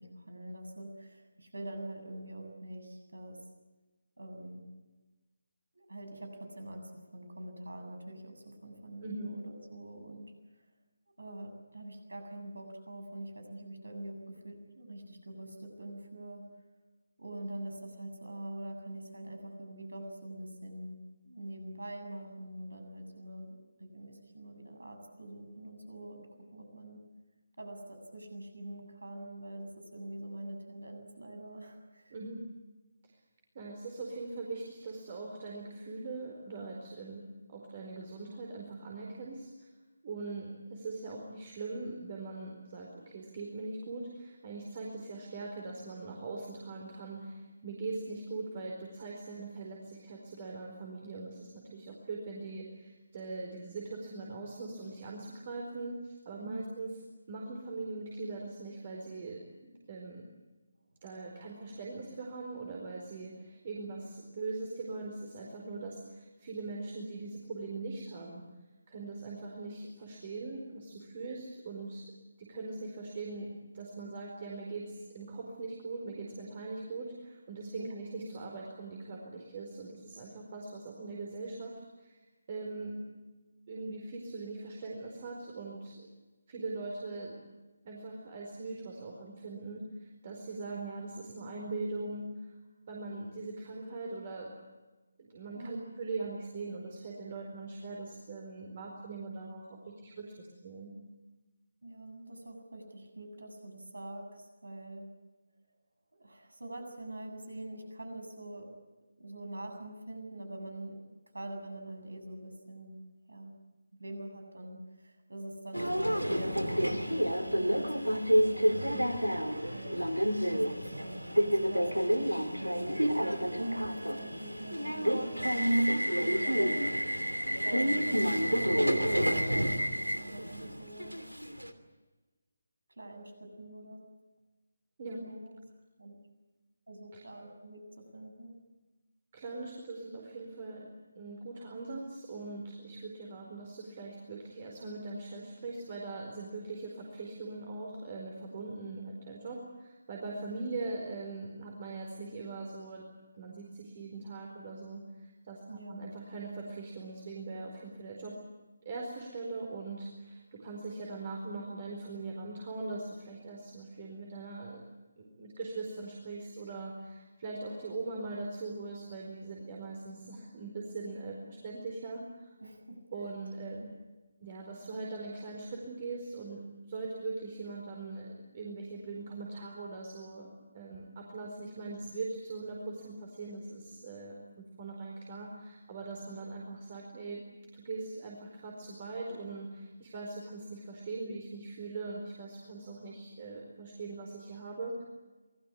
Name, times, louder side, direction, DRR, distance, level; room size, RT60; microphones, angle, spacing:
voice 1, 0.0-3.4 4.2-4.6 5.7-10.3 11.2-16.4 17.2-21.0 21.2-26.3 26.5-27.0 27.6-32.2 56.4-56.8 77.8-78.0 95.5-95.9 101.8-105.1 106.1-108.7 109.2-111.0 111.3-113.0 113.3-113.5 114.0-118.9 119.6-120.1 120.5-122.2 122.5-126.8 127.5-131.2 133.0-134.0 135.2-135.5 136.0-136.2 136.9-138.6 155.7-156.2 172.6-173.0 173.8-173.9, right 1 dB, 70° right, 5 dB, 7.7 m, -45 dB
voice 2, 32.1-32.4 33.5-39.5 40.0-56.9 57.3-59.4 59.9-60.2 61.0-68.4 68.9-72.1 72.4-81.7 82.0-82.2 82.5-82.9 83.7-86.1 86.5-87.4 87.8-92.3 92.9-94.5 95.2-100.9 118.9-119.1 135.0-135.2 137.1-137.2 139.3-140.9 141.1-153.0 153.3-155.6 155.9-158.4 158.8-164.8 165.2-172.6 173.1-173.8 174.4-180.5 180.7-187.4 187.7-195.0, right 3 dB, 30° right, 0 dB, 4.4 m, -41 dB
Subway metro underground, 115.7-131.7, equal, 85° right, 2.8 m, -29 dB
27.5 x 20.5 x 8.6 m, 1.2 s
figure-of-eight pair, 150°, 0 cm